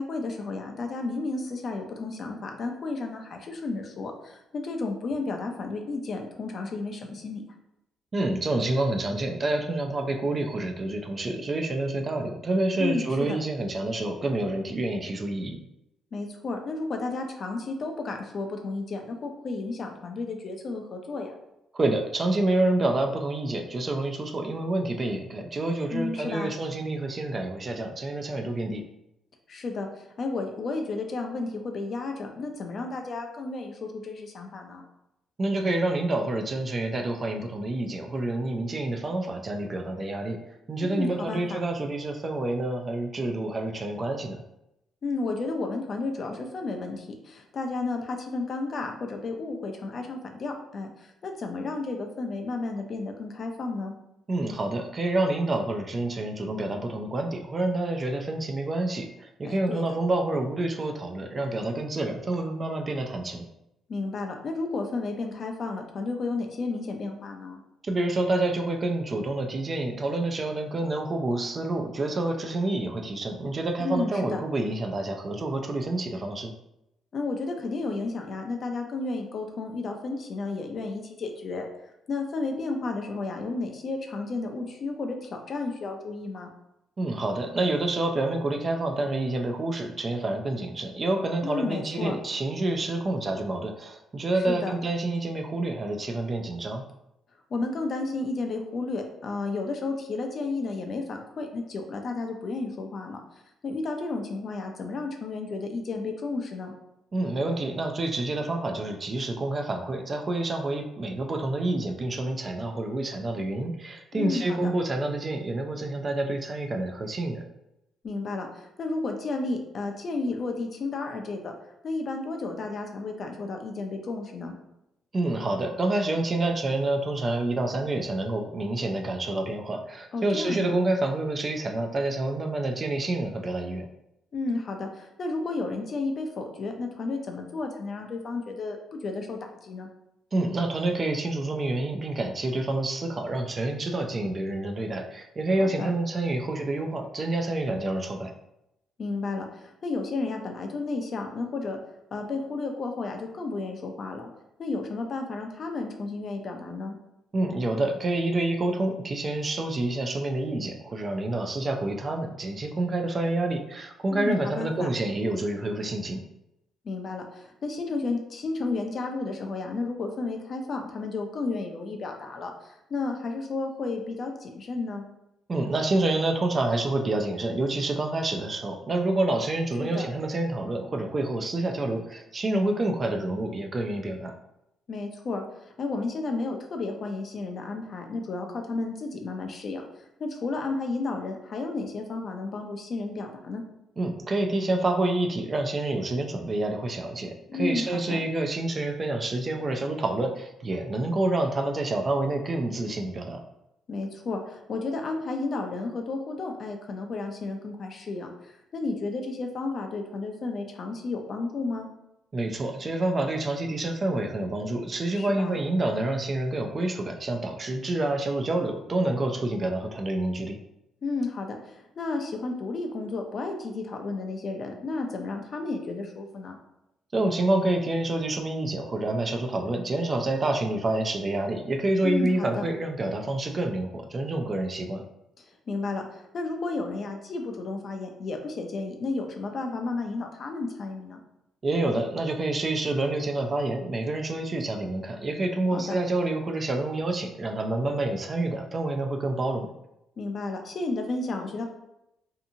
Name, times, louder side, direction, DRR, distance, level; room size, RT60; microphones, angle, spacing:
voice 1, 0.0-7.4 12.8-13.4 16.1-21.3 25.9-26.5 29.5-29.9 30.2-34.8 40.8-41.6 45.0-53.9 59.4-60.0 63.9-67.6 73.8-74.4 77.1-81.7 82.1-86.5 91.4-92.2 94.3-94.7 97.5-103.2 103.6-106.7 114.1-114.7 118.0-121.6 121.8-124.5 130.1-130.8 134.3-139.9 145.6-145.9 149.0-151.8 152.1-154.3 154.6-156.9 164.1-164.9 166.8-175.0 179.8-180.1 184.9-185.4 185.8-189.8 190.2-193.6 197.5-198.2 203.9-211.9 215.1-215.6 221.0-226.6 232.0-232.7 235.7-236.1 236.3-241.2 245.7-245.9 250.2-251.6, left 3 dB, 50° left, 3 dB, 0.5 m, -32 dB
voice 2, 8.1-15.6 21.7-28.8 35.4-40.4 40.7-44.4 54.3-63.5 67.8-76.5 87.0-96.8 107.1-117.4 125.1-133.9 140.3-148.3 157.3-166.2 175.5-184.3 194.0-203.4 212.3-220.6 227.1-235.0 241.6-249.7, right 2 dB, 35° right, 5 dB, 0.4 m, -28 dB
2.7 x 2.6 x 2.6 m, 0.85 s
cardioid pair, 90°, 0 cm